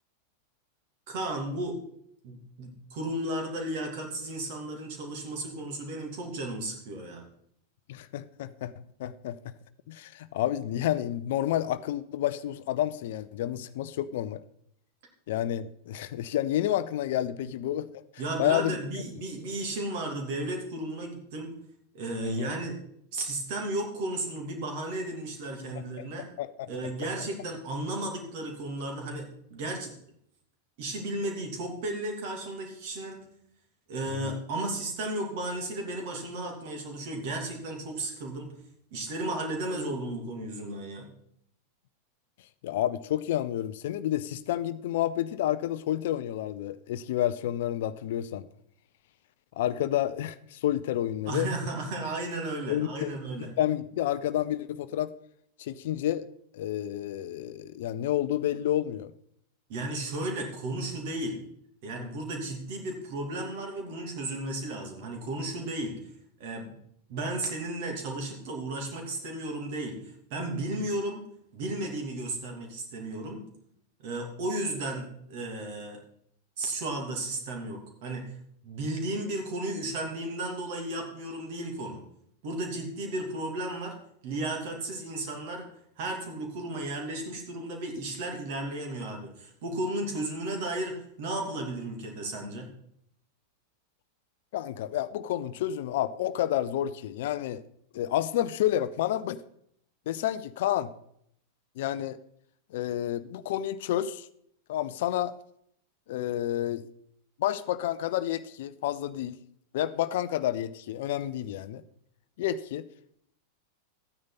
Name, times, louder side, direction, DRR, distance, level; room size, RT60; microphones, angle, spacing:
voice 1, 1.1-1.8 2.2-7.2 18.2-21.5 21.9-22.8 23.1-26.3 26.7-29.9 30.8-33.2 33.9-38.5 38.9-41.1 51.3-53.5 59.7-61.4 61.8-66.0 66.4-66.7 67.1-71.2 71.5-73.4 74.0-76.0 76.6-78.3 78.6-82.0 82.4-84.0 84.2-85.7 86.0-92.7, right 2 dB, 50° right, 2 dB, 2.8 m, -34 dB
voice 2, 7.9-9.4 9.9-14.4 15.3-17.9 18.4-18.8 22.2-22.6 25.8-26.1 26.4-26.7 34.2-34.4 42.6-48.4 49.6-51.5 52.7-53.2 53.6-55.1 55.6-56.2 56.5-59.1 94.5-97.6 97.9-99.4 100.1-100.9 101.8-102.2 102.7-104.3 104.7-105.3 106.1-106.8 107.4-109.3 109.7-111.8 112.4-112.8, left 12 dB, 55° left, 15 dB, 0.5 m, -30 dB
13.0 x 9.4 x 4.1 m, 0.69 s
figure-of-eight pair, 90°, 0 cm